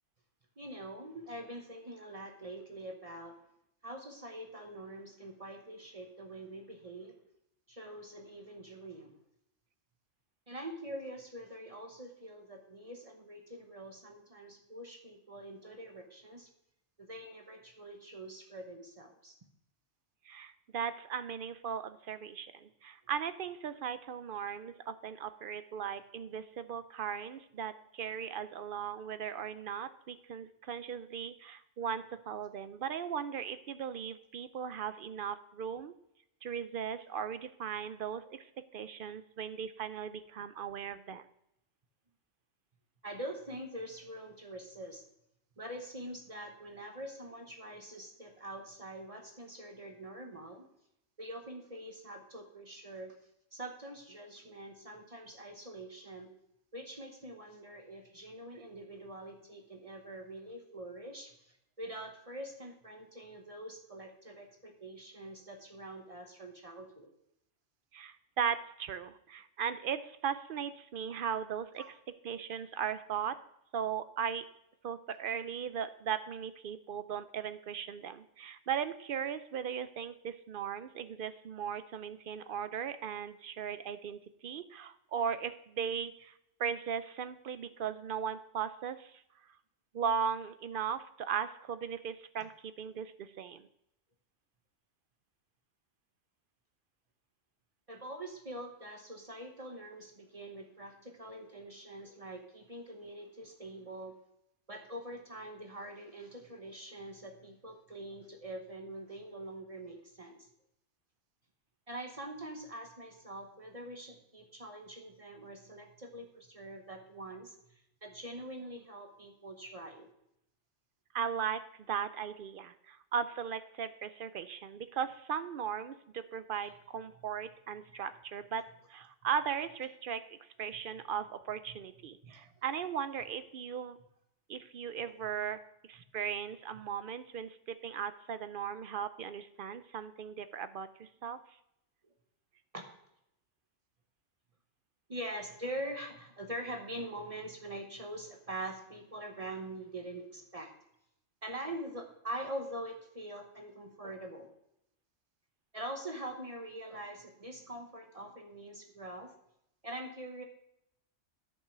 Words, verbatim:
You know, I've been thinking a lot lately about how societal norms can quietly shape the way we behave, chose, and even dream. And I'm curious whether you also feel that these unwritten rules sometimes push people into directions they never truly chose for themselves. That's a meaningful observation. And I think societal norms often operate like invisible currents that carry us along whether or not we con- consciously want to follow them. But I wonder if you believe people have enough room to resist or redefine those expectations when they finally become aware of them. I do think there's room to resist, but it seems that whenever someone tries to step outside what's considered normal, they often face subtle pressure, sometimes judgment, sometimes isolation, which makes me wonder if genuine individuality can ever really flourish without first confronting those collective expectations that surround us from childhood. That's true. And it fascinates me how those expectations are thought so I so so early that, that many people don't even question them. But I'm curious whether you think these norms exist more to maintain order and shared identity or if they persist simply because no one pauses long enough to ask who benefits from keeping this the same. I've always felt that societal norms begin with practical intentions like keeping communities stable, but over time they harden into traditions that people cling to even when they no longer make sense. And I sometimes ask myself whether we should keep challenging them or selectively preserve that ones that genuinely help people thrive. I like that idea of selective preservation because some norms do provide comfort and structure, but others restrict expression of opportunity. And I wonder if you if you ever experience a moment when stepping outside the norm help you understand something different about yourself. Yes, there there have been moments when I chose a path people around me didn't expect. And I, I although it felt uncomfortable, it also helped me realize that discomfort often means growth. And I'm curious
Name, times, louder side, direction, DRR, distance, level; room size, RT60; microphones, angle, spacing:
voice 1, 0.6-3.4 3.8-7.1 7.7-9.1 10.5-16.5 17.0-19.4 43.0-45.0 45.6-50.7 51.2-53.1 53.5-56.3 56.7-67.1 71.8-71.9 97.9-104.1 104.7-110.5 111.9-120.1 126.6-126.7 127.1-127.2 127.9-128.0 131.7-131.8 132.2-132.5 142.7-142.9 145.1-150.7 151.4-154.5 155.7-159.3 159.8-160.4, right 1 dB, 30° right, 4 dB, 1.0 m, -44 dB
voice 2, 20.3-35.9 36.4-41.2 67.9-72.0 72.2-73.4 73.7-74.4 74.8-86.3 86.6-89.1 89.9-93.7 121.1-121.6 121.9-128.6 128.9-130.2 130.6-134.0 134.5-135.6 135.9-141.4, right 7 dB, 60° right, 12 dB, 0.6 m, -37 dB
10.5 x 5.5 x 6.0 m, 0.78 s
omnidirectional pair, 1.2 m